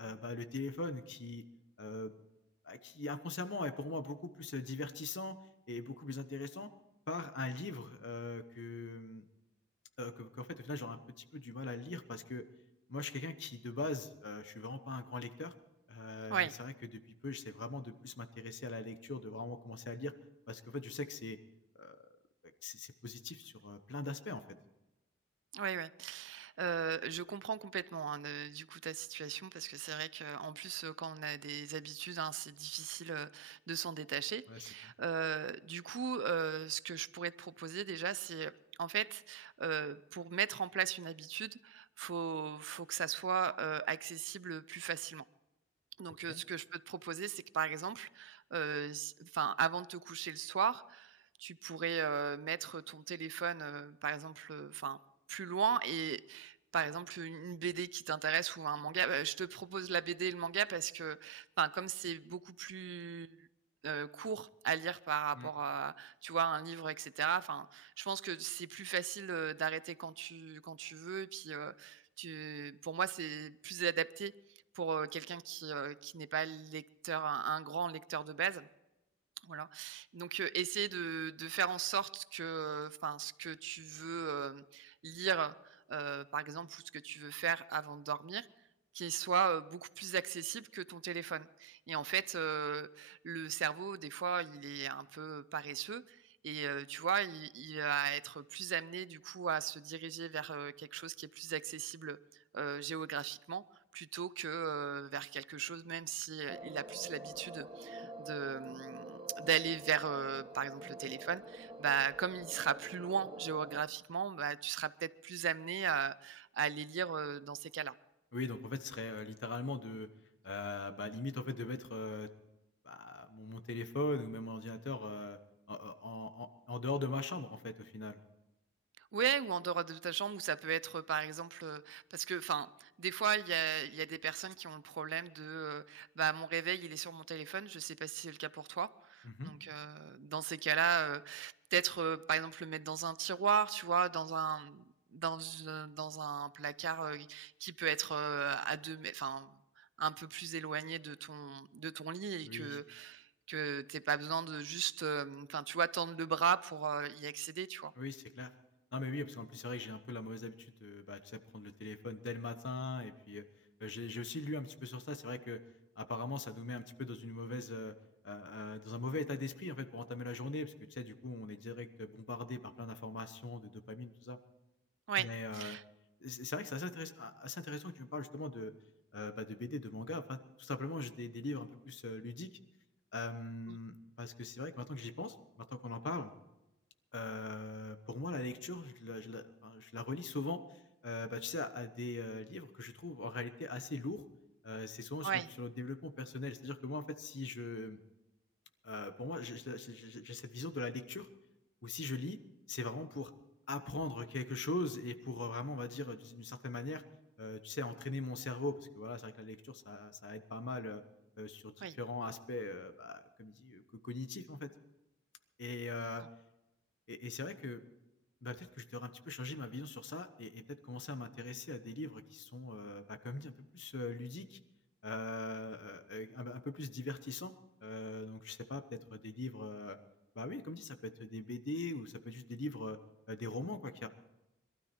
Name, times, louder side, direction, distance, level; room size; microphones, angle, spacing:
voice 1, 0.0-1.4 1.8-2.2 2.6-5.3 5.7-6.7 7.1-9.2 10.0-12.4 12.9-15.5 15.9-16.7 17.2-20.1 20.5-21.4 21.8-22.0 22.6-24.4 34.5-34.7 46.3-46.4 65.3-65.5 118.3-120.1 120.4-122.3 122.8-125.4 125.7-128.2 139.2-139.5 152.4-152.8 158.0-158.5 158.9-163.4 163.8-165.6 166.0-167.9 168.2-174.4 175.2-175.8 176.2-178.7 179.1-182.5 183.1-186.3 187.1-190.6 191.0-194.2 194.6-198.0 198.8-201.3 201.8-202.4 202.7-203.3 203.7-207.0 207.4-211.0 211.4-214.7 215.6-216.2 217.1-217.8 218.4-224.6 225.0-227.5 227.8-230.0 230.3-233.0 233.3-234.1, left 2 dB, 75° left, 1.0 m, -41 dB
voice 2, 25.5-38.5 38.8-45.2 46.0-55.0 55.3-63.4 63.8-74.3 74.8-78.7 79.4-88.5 88.9-96.2 96.4-102.2 102.5-103.6 103.9-117.9 129.1-144.8 145.1-157.9 175.1-175.3 175.5-175.8 183.7-183.8 195.2-195.5 211.8-212.0 216.2-216.3, right 7 dB, 85° right, 0.5 m, -37 dB
sound 1, 106.5-113.8, right 2 dB, 25° right, 1.2 m, -48 dB
22.0 x 12.5 x 4.4 m
head